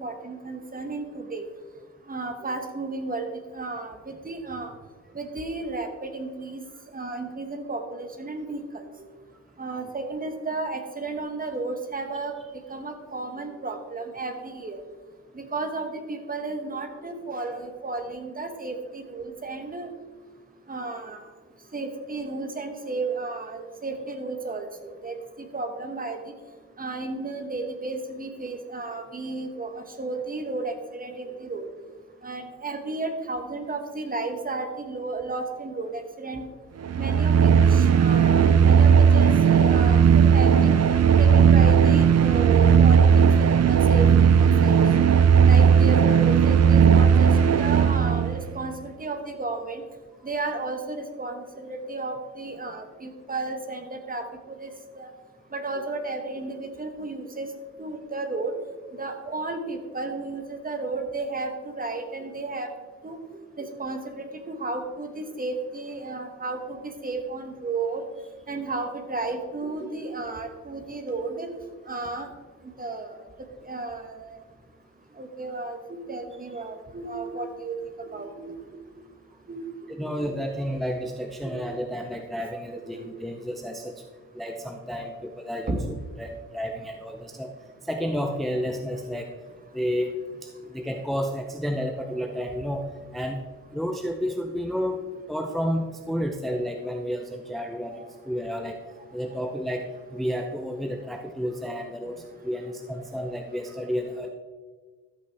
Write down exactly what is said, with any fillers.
important concern in today uh, fast-moving world with, uh, with the uh, with the rapid increase uh, increase in population and vehicles. Uh, second is the accident on the roads have a, become a common problem every year because of the people is not follow, following the safety rules and uh, safety rules and save, uh, safety rules also. That's the problem by the uh, in the daily basis we face uh, we wa- show the road accident in the road, and every year thousands of the lives are the lo- lost in road accident, many of which uh, many of which is uh, could have been taken by the uh, following simple safety concerns. Like therefore road safety is not just the uh, responsibility of the government, they are also responsibility of the uh, pupils and the traffic police, uh, but also at every individual who uses to the road. The all people who uses the road, they have to ride and they have to responsibility to how to the safety, uh, how to be safe on road and how to drive to the uh, to the road. Uh, the, the uh, okay, uh, tell me what, uh, what do you think about it? You know, the thing like distraction at the time, like driving is a dan- dangerous as such. Like sometimes people are used to dri- driving and all the stuff. Second of carelessness, like they they can cause accident at a particular time, you know. And road safety should be, you know, taught from school itself. Like when we are some child, we are in school, era, like the topic like we have to obey the traffic rules and the road safety and is concerned. Like we are studying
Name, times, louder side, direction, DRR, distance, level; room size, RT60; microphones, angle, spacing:
voice 1, 0.0-1.5 2.1-3.3 3.5-4.7 5.1-6.6 6.9-8.8 9.6-12.3 12.7-14.8 15.3-19.9 20.7-21.2 21.7-26.2 26.8-31.7 32.2-36.4 37.0-40.7 41.2-44.8 45.4-47.3 47.6-49.8 50.2-54.7 54.9-55.1 55.5-57.5 57.8-58.5 59.0-62.7 63.0-63.2 63.6-68.0 68.5-71.5 71.9-72.3 72.8-73.1 73.6-74.4 75.2-77.7 78.1-78.8 79.5-79.7 80.0-80.3 81.4-81.5 82.8-83.1 85.7-85.8 99.0-99.4 102.5-102.6, right 3 dB, 25° right, 5 dB, 1.1 m, -33 dB
sound 1, 36.8-48.5, right 7 dB, 55° right, 0.5 m, -17 dB
voice 2, 79.9-83.9 84.3-85.8 86.2-87.5 87.8-89.3 89.7-90.1 90.4-92.9 93.1-93.4 93.7-95.0 95.3-98.8 99.1-99.8 100.1-104.3, equal, ahead, 3 dB, 0.6 m, -31 dB
12.5 x 8.2 x 3.4 m, 1.5 s
wide cardioid pair, 150°, 31 cm